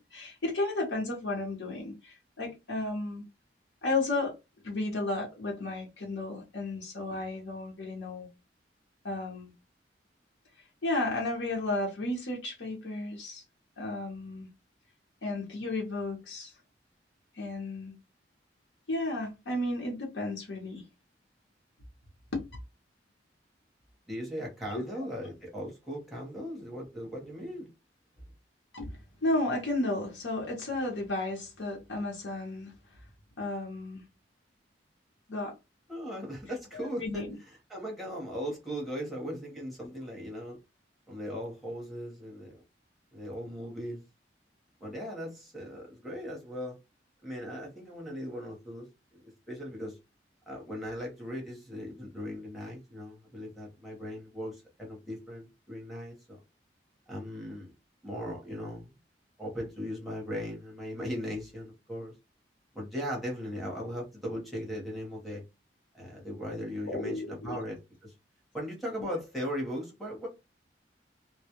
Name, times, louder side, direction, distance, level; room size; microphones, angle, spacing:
voice 1, 0.0-3.2 3.8-4.3 4.6-8.3 9.0-9.5 10.8-13.4 13.8-14.5 15.2-16.5 17.3-17.9 18.9-20.8 22.3-22.4 24.7-24.8 28.7-32.7 33.4-34.0 35.3-35.5 36.7-37.3 66.9-67.6, left 2 dB, 85° left, 0.8 m, -33 dB
voice 2, 24.1-27.7 35.9-40.6 41.1-42.6 43.1-44.0 44.8-46.8 47.2-48.9 49.1-50.0 50.5-56.4 57.1-57.7 58.0-58.9 59.4-62.1 62.7-65.4 65.9-68.1 68.5-70.3, equal, ahead, 0.9 m, -38 dB
2.3 x 2.0 x 2.8 m
head